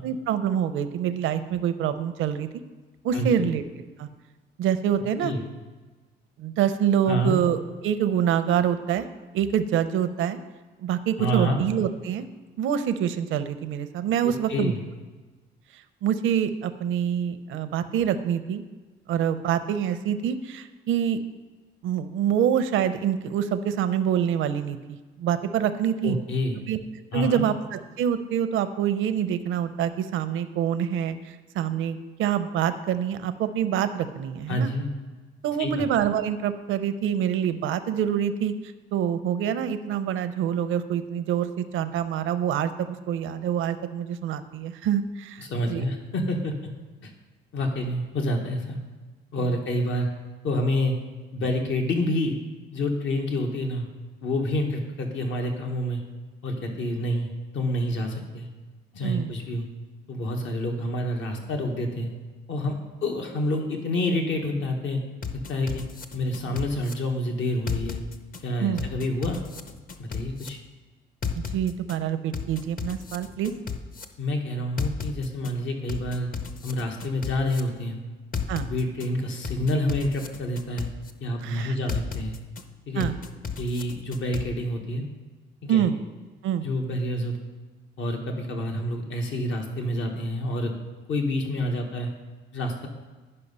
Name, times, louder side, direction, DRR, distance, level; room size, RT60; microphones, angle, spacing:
voice 1, 0.0-2.5 3.0-3.6 4.0-4.1 4.6-5.3 6.4-9.1 9.3-10.4 10.8-12.3 12.6-14.7 16.0-18.6 19.1-21.2 21.8-26.2 26.7-26.8 27.1-34.7 35.4-38.5 38.9-45.9 49.4-49.5 59.0-59.3 68.6-68.8 71.4-73.5 78.5-78.7 81.4-81.8 82.9-83.2 85.7-86.0 86.4-86.7, right 9 dB, 85° right, 11 dB, 0.6 m, -26 dB
voice 2, 3.1-3.5 5.2-5.4 7.1-7.4 11.2-11.6 14.2-14.8 26.0-26.6 27.1-27.4 34.5-34.9 35.6-35.8 45.4-46.5 47.0-47.1 47.5-48.8 49.3-50.1 50.4-51.0 51.3-52.4 52.7-53.9 54.2-56.0 56.4-58.5 58.9-59.7 60.1-62.1 62.5-65.0 65.5-65.8 66.1-68.0 68.4-69.4 70.0-70.6 74.2-76.3 76.6-78.0 78.6-80.9 81.2-82.4 82.9-83.1 83.6-85.0 85.6-85.9 86.6-87.4 88.0-90.7 91.1-92.1 92.5-92.9, left 1 dB, 70° left, 2 dB, 1.4 m, -28 dB
sound 1, 65.2-66.9 67.7-68.4 68.8-70.5 71.2-72.0 72.3-74.0 74.8-75.5 75.9-77.6 78.3-79.1 79.4-81.1 81.9-82.6 83.0-84.4, left 6 dB, 45° left, 0.9 m, -33 dB
10.5 x 5.6 x 5.4 m, 1.3 s
cardioid pair, 90°, 20 cm